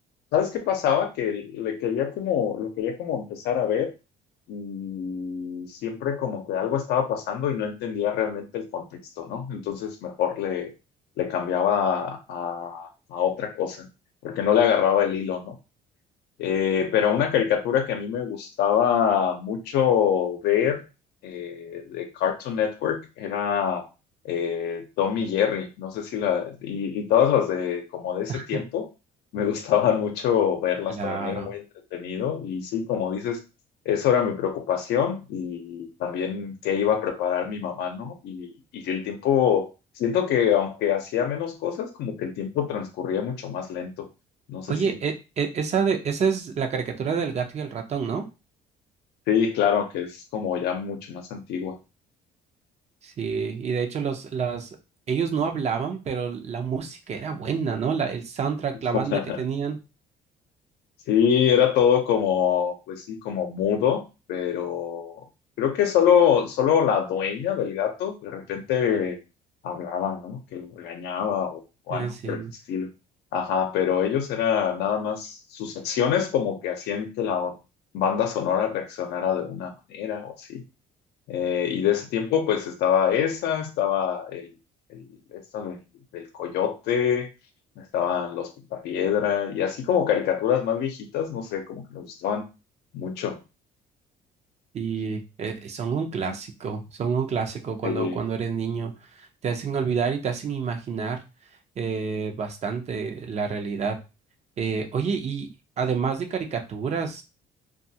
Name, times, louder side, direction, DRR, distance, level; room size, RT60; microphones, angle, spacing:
voice 1, 0.3-3.9 4.5-10.7 11.2-13.9 14.2-15.5 16.4-20.8 21.2-23.8 24.2-28.9 29.3-31.6 31.9-33.4 33.9-39.7 40.0-44.1 44.5-44.9 49.3-51.8 58.9-59.4 61.1-64.0 64.3-65.2 65.6-69.2 69.6-72.4 72.7-72.9 73.3-77.5 77.9-80.6 81.3-84.5 84.9-85.0 85.3-85.8 86.1-87.3 87.8-92.5 92.9-93.4 96.2-96.4 97.8-98.2, left 8 dB, 80° left, 5 dB, 0.6 m, -25 dB
voice 2, 30.9-31.5 44.7-48.2 53.0-54.7 55.1-59.8 71.9-72.5 94.7-101.2 101.8-104.0 104.6-105.5 105.8-107.2, right 6 dB, 40° right, 4 dB, 0.6 m, -28 dB
2.4 x 2.3 x 2.7 m, 0.29 s
cardioid pair, 110°, 17 cm